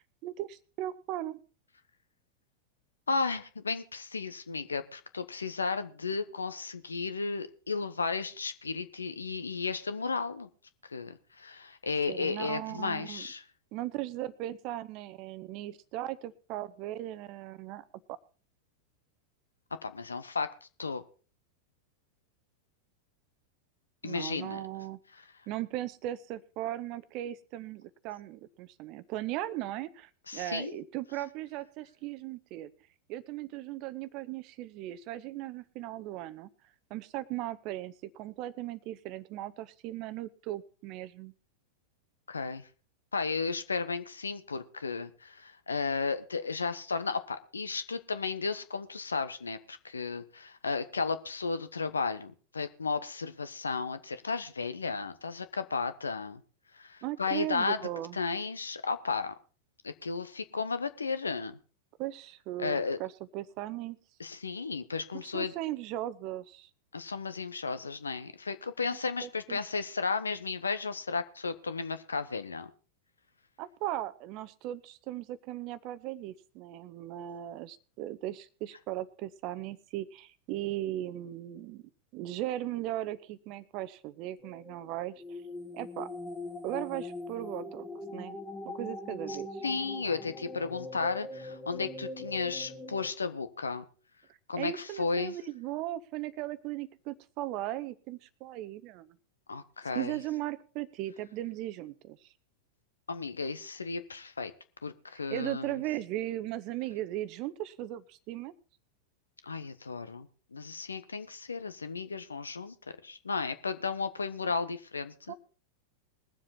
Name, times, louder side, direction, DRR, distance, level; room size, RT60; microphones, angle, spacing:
voice 1, 0.2-1.4 12.1-13.3 13.7-18.2 24.0-25.0 25.5-32.7 33.1-36.5 36.9-41.3 57.0-58.2 62.0-64.0 65.1-66.7 69.2-69.6 73.6-81.8 82.1-85.4 85.7-86.1 86.6-87.8 88.1-88.4 88.6-89.6 94.6-99.2 99.9-102.2 105.3-108.5 115.3-115.4, right 14 dB, 40° right, 15 dB, 0.7 m, -37 dB
voice 2, 3.1-10.5 10.8-13.4 19.8-20.5 20.8-21.0 24.0-24.6 30.3-30.8 42.3-42.7 43.1-56.4 56.7-57.8 58.1-59.3 59.8-61.6 62.6-63.0 64.2-65.5 66.9-72.7 89.3-89.4 89.6-93.8 94.5-95.4 99.5-100.2 103.1-104.5 104.8-105.8 109.4-112.7 113.0-115.3, left 4 dB, 75° left, 12 dB, 1.0 m, -34 dB
sound 1, 84.4-93.1, left 1 dB, 10° left, 1.8 m, -42 dB
21.5 x 7.5 x 4.3 m, 0.37 s
figure-of-eight pair, 90°, 0 cm